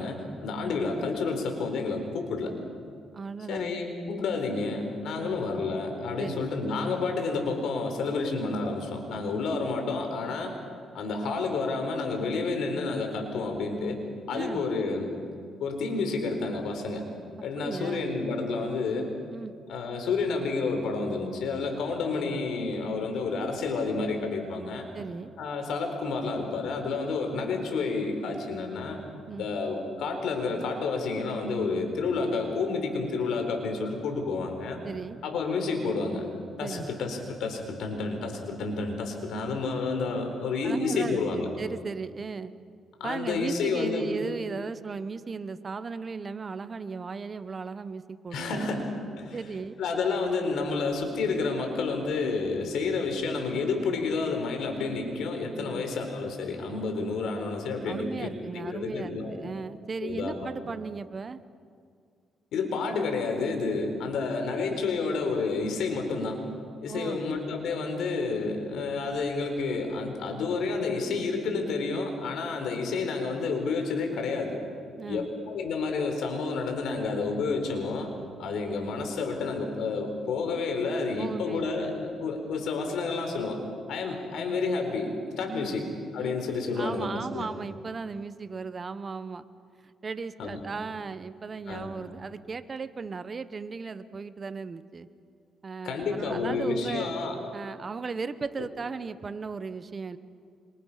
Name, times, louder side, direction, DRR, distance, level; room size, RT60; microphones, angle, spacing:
voice 1, 0.0-2.5 3.5-10.5 10.9-14.0 14.3-15.1 15.6-17.0 17.4-19.1 19.7-24.9 25.4-29.0 29.4-34.8 35.2-36.2 36.6-41.5 43.0-44.1 48.3-49.4 49.8-59.4 60.0-60.3 62.5-66.4 66.8-74.6 75.1-78.1 78.4-83.6 83.9-85.9 86.1-87.5 90.4-90.6 91.7-91.9 95.8-97.3, left 4 dB, 75° left, 4 dB, 4.5 m, -30 dB
voice 2, 3.1-3.7 4.3-4.4 5.1-5.4 6.2-6.5 14.3-14.7 17.6-18.1 19.3-19.5 24.9-25.3 29.3-29.4 34.8-35.2 36.6-36.9 39.3-39.5 40.6-42.5 43.0-48.7 49.3-49.8 55.6-55.8 57.9-61.4 66.9-67.2 75.0-75.3 81.2-81.7 85.5-85.7 86.2-86.4 86.7-89.4 89.8-95.1 95.6-97.1 97.5-100.2, right 4 dB, 35° right, 13 dB, 1.1 m, -36 dB
26.5 x 25.5 x 5.9 m, 2.2 s
cardioid pair, 90°, 0 cm